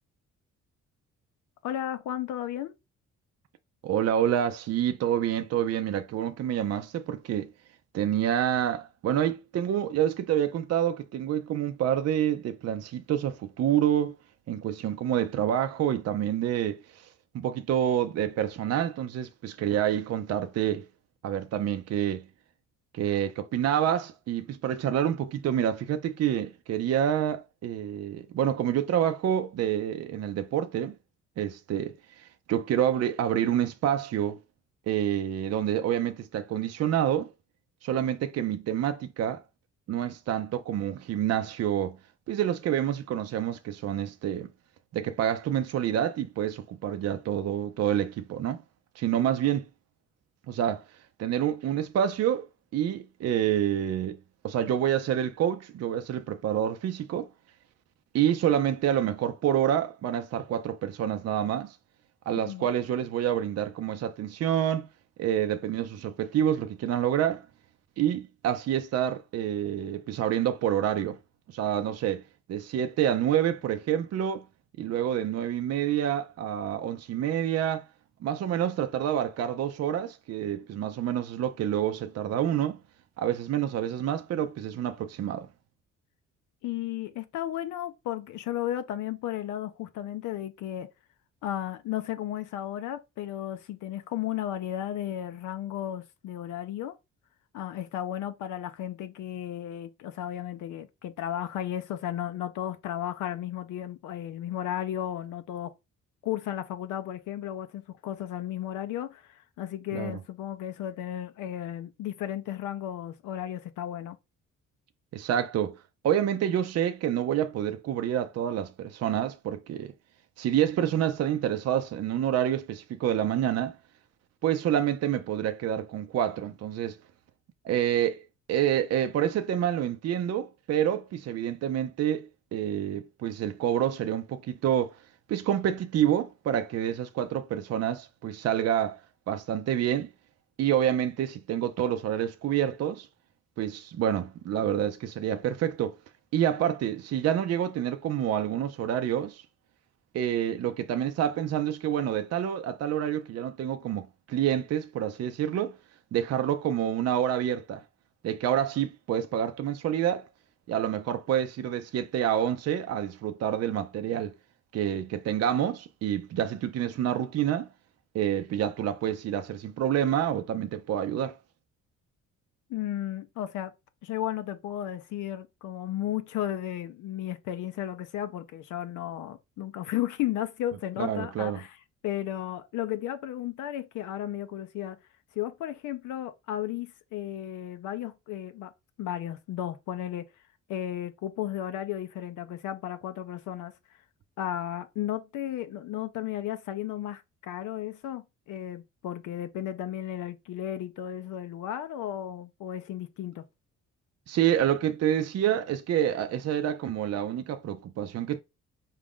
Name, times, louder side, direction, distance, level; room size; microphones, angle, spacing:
voice 1, 1.6-2.8 62.4-62.7 86.6-90.9 91.4-97.0 97.5-105.7 106.2-114.2 172.7-173.7 174.0-181.8 182.0-185.0 185.4-188.7 189.0-190.2 190.7-193.7 194.4-203.4, left 12 dB, 80° left, 0.6 m, -34 dB
voice 2, 3.8-7.5 7.9-14.2 14.5-17.0 17.3-20.9 21.2-22.3 22.9-30.9 31.4-32.0 32.5-34.4 34.9-37.3 37.8-39.4 39.9-42.0 42.3-44.5 44.9-48.6 49.0-49.6 50.5-50.8 51.2-52.5 52.7-54.2 54.4-57.3 58.1-61.8 62.3-64.9 65.2-67.5 68.0-71.2 71.5-72.2 72.5-74.5 74.8-77.9 78.2-82.8 83.2-85.5 109.9-110.1 115.1-115.8 116.0-119.9 120.4-123.8 124.4-127.0 127.6-128.2 128.5-135.0 135.3-139.0 139.3-140.1 140.6-143.1 143.6-146.0 146.3-149.4 150.1-155.8 156.1-157.8 158.2-160.3 160.7-164.3 164.7-167.7 168.1-171.4 181.0-181.6 204.3-208.4, right 10 dB, 55° right, 0.5 m, -27 dB
4.7 x 2.5 x 3.5 m
cardioid pair, 90°, 30 cm